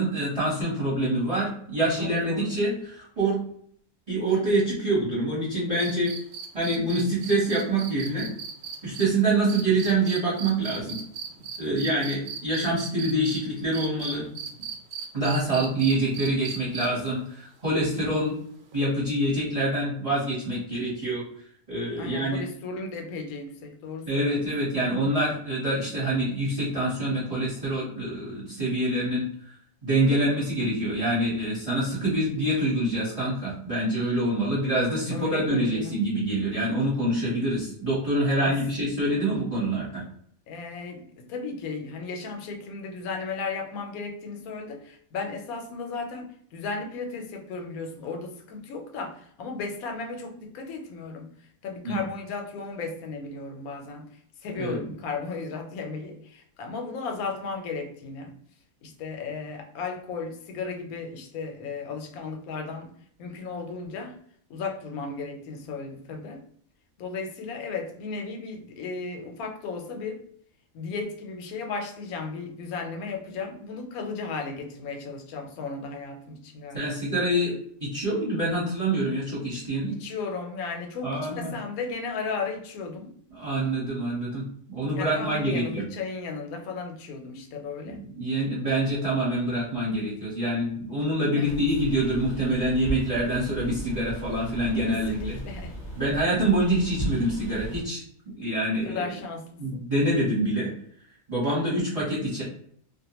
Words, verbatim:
e, tansiyon problemi var. Yaş ilerledikçe or, ortaya çıkıyor bu durum. Onun için bence hani bunu stres yapmak yerine üstesinden nasıl geleceğim diye bakmak lazım. E, yani yaşam stili değişiklikleri olmalı. Daha sağlıklı yiyeceklere geçmek lazım. Kolesterol yapıcı yiyeceklerden vazgeçmek gerekiyor. Ee, yani kolesterolün de epeyce yüksek, doğru. Evet evet, yani onlar da işte hani yüksek tansiyon ve kolesterol seviyelerinin dengelenmesi gerekiyor. Yani sana sıkı bir diyet uygulayacağız kanka. Bence öyle olmalı. Biraz da spora döneceksin gibi geliyor. Yani onu konuşabiliriz. Doktorun herhangi bir şey söyledi mi bu konulardan? Ee, tabii ki hani yaşam şeklimde düzenlemeler yapmam gerektiğini söyledi. Ben esasında zaten düzenli pilates yapıyorum biliyorsun. Orada sıkıntı yok da ama beslenmeme çok dikkat etmiyorum. Tabii karbonhidrat yoğun beslenebiliyorum bazen. Seviyorum evet. Karbonhidrat yemeyi. Ama bunu azaltmam gerektiğini. İşte e, alkol, sigara gibi işte e, alışkanlıklardan mümkün olduğunca uzak durmam gerektiğini söyledi tabii. Dolayısıyla evet, bir nevi bir e, ufak da olsa bir diyet gibi bir şeye başlayacağım. Bir düzenleme yapacağım. Bunu kalıcı hale getirmeye çalışacağım sonra da hayatım için. Yani. Sen sigarayı içiyor muydun? Ben hatırlamıyorum ya çok içtiğini. İçiyorum yani. Çok Aa. içmesem de gene ara ara içiyordum. Anladım anladım. Onu ya bırakman gerekiyor. Yanında, çayın yanında falan içiyordum işte böyle. Yani, bence tamamen bırakman gerekiyor. Yani onunla birlikte iyi gidiyordur muhtemelen yemeklerden sonra bir sigara falan filan genellikle. Ben hayatım boyunca hiç içmedim sigara. Hiç. Yani denemedim bile. Babam da üç paket içer.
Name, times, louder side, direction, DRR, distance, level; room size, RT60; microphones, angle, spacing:
voice 1, 0.0-3.4 4.1-6.1 6.5-8.3 8.8-11.0 11.6-14.3 15.1-18.3 18.7-21.3 21.7-22.4 24.1-29.2 29.8-40.0 51.8-52.0 54.5-54.8 76.7-77.5 77.8-79.9 81.0-81.5 83.3-85.8 87.9-95.4 96.0-99.0 99.6-100.7 101.3-102.4, right 1 dB, 30° right, -9 dB, 0.9 m, -26 dB
voice 2, 2.0-2.6 15.5-15.8 22.0-24.5 35.1-36.0 38.4-38.6 40.5-51.3 51.6-54.0 54.4-58.3 58.8-62.9 63.2-64.2 64.5-66.4 67.0-70.2 70.7-77.0 79.9-83.1 84.9-88.0 91.4-91.6 94.9-95.7 98.7-99.8, left 4 dB, 85° left, 3 dB, 1.1 m, -35 dB
sound 1, 5.8-13.4 13.7-17.1 18.7-18.8, right 6 dB, 65° right, 0.7 m, -37 dB
sound 2, 91.5-97.8, right 1 dB, 15° left, 0.7 m, -36 dB
2.4 x 2.1 x 2.8 m, 0.62 s
omnidirectional pair, 1.5 m